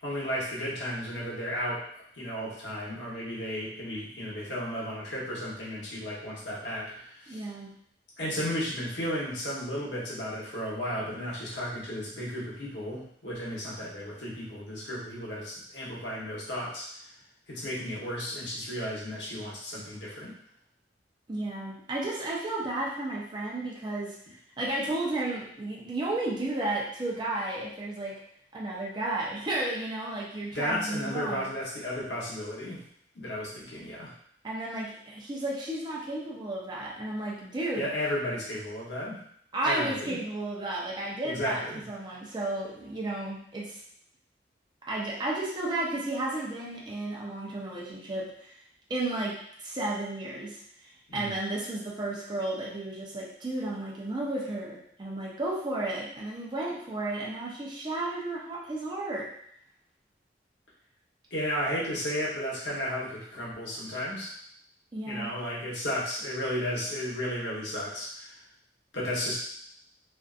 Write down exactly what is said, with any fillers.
only likes the good times whenever they're out, you know, all the time, or maybe they maybe you know they fell in love on a trip or something, and she like wants that back. Yeah. And so maybe she's been feeling some little bits about it for a while, but now she's talking to this big group of people, which I mean it's not that big, with three people, this group of people that's amplifying those thoughts. It's making it worse, and she's realizing that she wants something different. Yeah, I just I feel bad for my friend because like I told him you only do that to a guy if there's like another guy, you know, like you're. That's another. Poss- that's the other possibility that I was thinking. Yeah. And then like he's like she's not capable of that, and I'm like, dude. Yeah, everybody's capable of that. I Everybody. was capable of that. Like I did exactly. that to someone, so you know it's. I, I just feel bad because he hasn't been in a long-term relationship in like seven years. And then this was the first girl that he was just like, dude, I'm like in love with her. And I'm like, go for it. And then he went for it, and now she shattered her, his heart. You know, I hate to say it, but that's kind of how the cookie crumbles sometimes. Yeah. You know, like it sucks. It really does. It really, really sucks. But that's just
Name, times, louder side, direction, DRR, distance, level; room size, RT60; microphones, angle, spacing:
voice 1, 0.0-7.4 8.2-16.9 17.5-20.3 30.5-32.8 33.1-34.1 37.7-39.2 39.6-40.2 41.2-41.8 51.1-51.3 61.3-64.3 65.1-68.3 68.9-69.3, equal, 70° left, -6 dB, 1.0 m, -34 dB
voice 2, 7.3-7.7 21.3-24.2 24.6-28.1 28.5-31.5 34.4-37.9 39.5-43.8 44.9-48.5 48.9-59.3 64.9-65.4, right 2 dB, 25° right, -4 dB, 0.5 m, -33 dB
2.5 x 2.4 x 2.4 m, 0.67 s
head